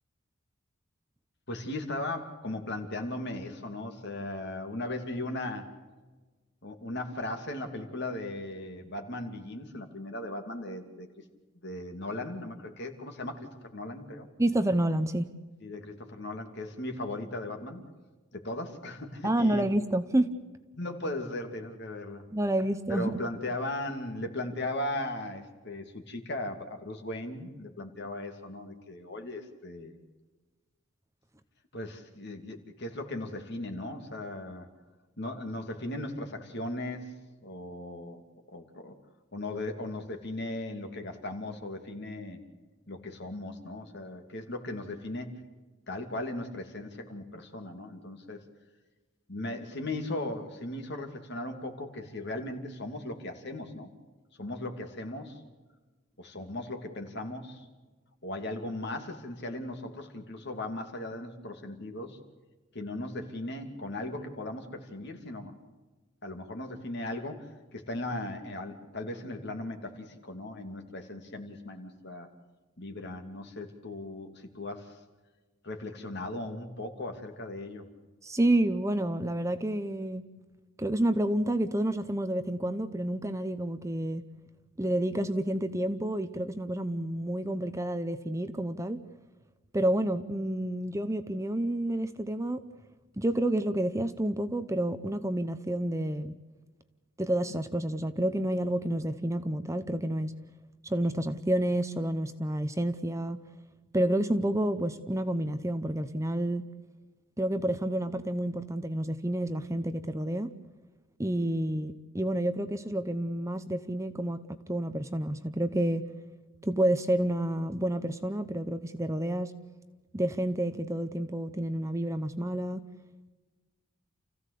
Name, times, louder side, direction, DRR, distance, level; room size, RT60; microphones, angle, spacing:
voice 1, 1.5-5.7 6.6-11.1 11.6-13.5 13.7-14.3 15.6-17.8 18.3-19.6 20.7-22.2 22.9-30.0 31.7-34.7 35.2-37.1 37.4-38.9 39.3-42.4 42.9-45.4 45.9-48.4 49.3-53.9 54.4-55.4 56.2-57.7 58.2-62.2 62.7-65.6 66.2-72.3 72.8-75.0 75.6-77.9, left 1 dB, 50° left, 5 dB, 2.9 m, -37 dB
voice 2, 14.4-15.3 19.2-20.3 22.3-23.1 78.2-80.2 80.8-84.3 84.8-89.0 89.7-92.6 93.2-96.3 97.2-100.3 100.8-103.4 103.9-106.7 107.4-110.5 111.2-116.1 116.6-119.5 120.1-122.8, right 1 dB, 15° right, 10 dB, 0.8 m, -29 dB
29.5 x 15.5 x 8.4 m, 1.3 s
head